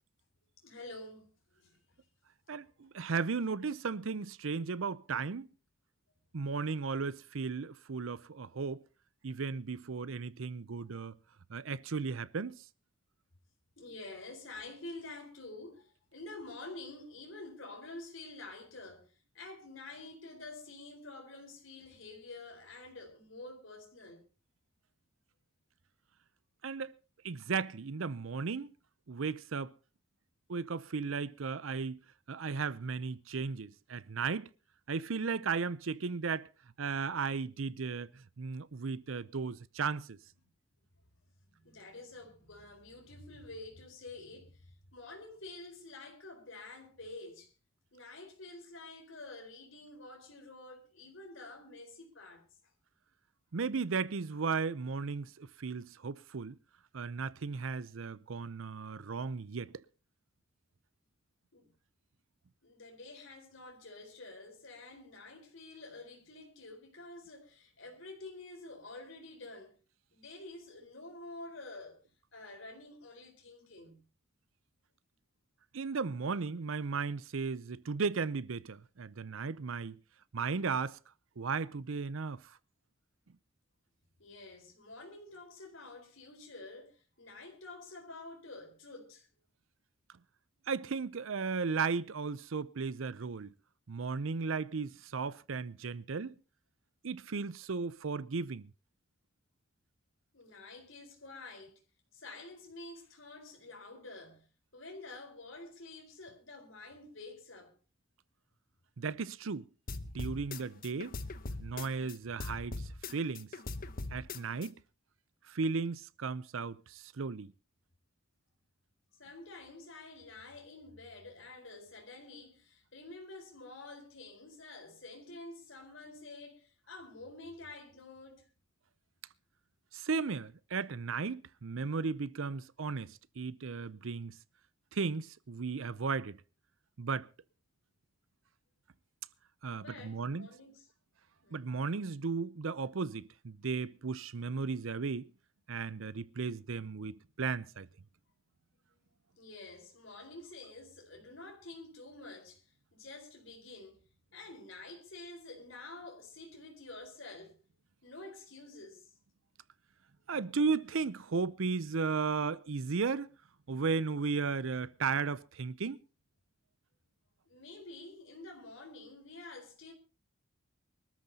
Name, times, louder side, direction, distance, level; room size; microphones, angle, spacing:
voice 1, 0.6-1.7 3.0-3.1 13.8-19.1 19.3-24.2 41.5-47.5 47.9-52.4 61.5-61.7 62.6-69.8 70.1-72.0 72.3-74.0 84.2-89.3 100.3-101.8 102.1-104.5 104.7-107.7 111.0-111.2 119.2-128.4 139.6-140.9 141.4-141.7 149.4-152.6 152.9-154.0 154.3-157.6 158.0-159.1 167.5-169.9, left 2 dB, 70° left, 4.4 m, -49 dB
voice 2, 2.5-5.5 6.3-8.8 9.2-11.1 11.5-12.6 26.6-26.9 27.2-28.7 29.1-29.7 30.5-32.0 32.3-34.5 34.9-36.5 36.8-40.2 53.5-56.6 56.9-59.8 75.7-80.0 80.3-81.0 81.4-82.4 90.7-93.5 93.9-96.3 97.0-98.7 109.0-109.7 110.0-111.2 111.6-113.5 114.1-114.8 115.5-117.5 129.9-134.4 134.9-136.4 137.0-137.3 139.6-140.5 141.5-145.3 145.7-147.9 160.3-163.3 163.7-166.0, right 5 dB, 75° right, 0.6 m, -35 dB
sound 1, 109.9-112.1 112.4-114.7, left 3 dB, 45° left, 0.9 m, -40 dB
24.5 x 13.5 x 2.8 m
head